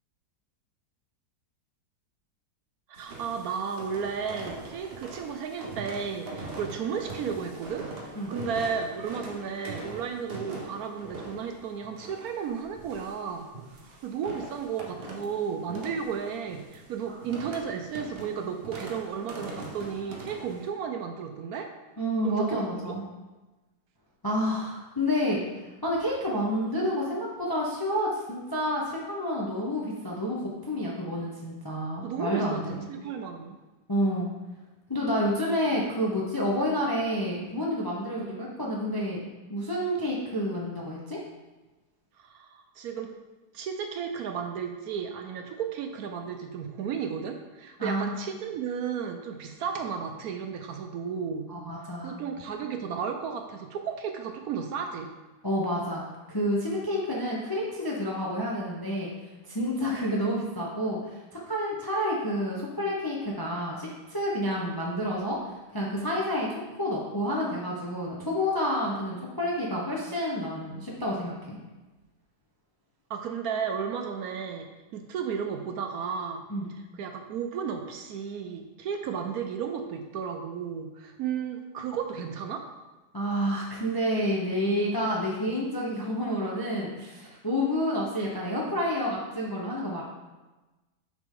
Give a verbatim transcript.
아, 나 원래 케이크 그 친구 생일 때 그걸 주문시키려고 했거든? 근데 얼마 전에 온라인으로 알아보는데 전화했더니 한 칠, 팔만 원 하는 거야. 근데 너무 비싼 거 같아서 만들려고 해. 근데 너 인터넷에 에스엔에스 보니까 너 거 계정 얼마 전에 봤더니 케이크 엄청 많이 만들었던데? 어, 어떻게 맞아, 만들어? 맞아. 아, 근데, 아, 근데 케이크 만드는 거 생각보다 쉬워. 진짜 칠팔만 원 너무 비싸. 너무 거품이야, 그거는 진짜. 아, 너무 말도 안 비싸지, 돼. 칠, 팔만 원. 어. 근데 나 요즘에 그 뭐지? 어버이날에 부모님도 만들어주기로 했거든. 근데 무슨 케이크 만든다고 했지? 지금 치즈 케이크를 만들지 아니면 초코 케이크를 만들지 좀 고민이거든? 근데 약간 아, 치즈는 좀 비싸잖아, 마트 이런 데 가서도. 어, 그래서 맞아. 좀 가격이 더 나을 것 같아서 초코 케이크가 조금 더 싸지? 어, 맞아. 그 치즈케이크는 크림치즈 들어가고 해야 되는데, 진짜 그게 너무 비싸고, 차라리, 차라리 그 초콜릿 케이크가 시트 그냥 만들어서, 그냥 그 사이사이에 초코 넣고 하면 돼가지고, 초보자한테는 초콜릿 케이크가 훨씬 난 쉽다고 생각해. 아, 근데 얼마 전에 유튜브 이런 거 보다가 음. 그 약간 오븐 없이 케이크 만들기 이런 것도 있더라고. 음, 그것도 괜찮아? 아, 근데 내가, 내 개인적인 경험으로는 오븐 없이 약간 에어프라이어 같은 걸로 하는 거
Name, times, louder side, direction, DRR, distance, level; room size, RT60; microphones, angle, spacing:
sound 1, 2.9-20.7, right 2 dB, 40° right, 1.0 m, -42 dB
voice 1, 2.9-7.8 8.3-13.5 13.8-21.7 22.2-23.0 32.0-33.6 42.2-43.1 43.5-51.4 51.8-55.1 73.1-74.7 74.9-76.4 76.9-82.6, right 7 dB, 70° right, 5 dB, 1.0 m, -33 dB
voice 2, 22.0-23.0 24.2-25.4 25.8-30.4 30.7-32.8 33.9-34.3 34.9-39.2 39.5-41.2 47.8-48.1 51.5-52.2 55.4-56.0 56.3-59.1 59.5-65.4 65.7-71.6 76.5-76.7 83.1-90.0, equal, 25° left, -3 dB, 0.5 m, -29 dB
6.2 x 5.0 x 3.8 m, 1.1 s
omnidirectional pair, 1.8 m